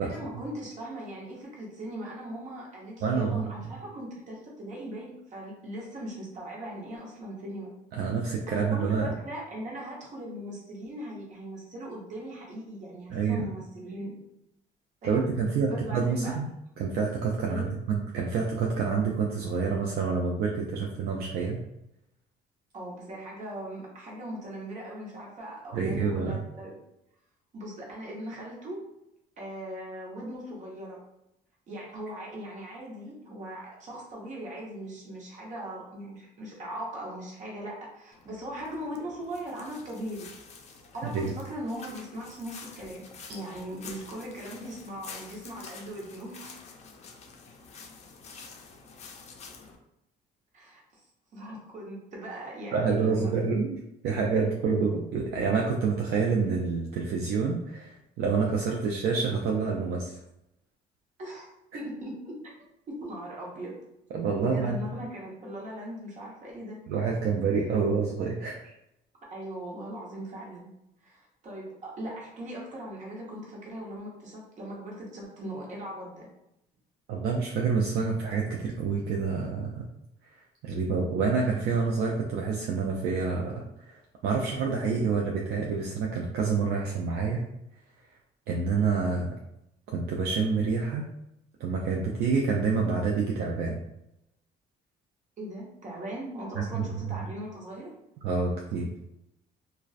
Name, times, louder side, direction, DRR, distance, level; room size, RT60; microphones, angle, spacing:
voice 1, 0.0-7.7 8.5-14.1 15.0-15.3 15.7-16.4 17.5-17.7 22.7-26.8 27.5-28.8 29.4-31.0 31.7-40.3 40.9-43.0 43.3-46.6 50.5-50.8 51.3-53.3 61.2-61.5 61.7-62.4 62.9-63.7 64.4-66.8 69.3-70.7 71.0-76.3 95.4-97.9, right 1 dB, 45° right, -3 dB, 0.9 m, -39 dB
voice 2, 3.0-3.5 7.9-9.1 13.1-13.4 15.0-16.5 16.8-21.6 25.7-26.4 41.0-41.3 52.7-60.2 64.1-64.8 66.9-68.7 77.1-79.8 80.6-87.4 88.5-89.3 89.9-91.1 91.6-93.8 96.6-97.2 98.2-98.9, right 5 dB, 70° right, -1 dB, 0.4 m, -28 dB
sound 1, 38.1-49.8, left 5 dB, 40° left, 0.4 m, -48 dB
2.4 x 2.2 x 2.4 m, 0.85 s
cardioid pair, 110°, 17 cm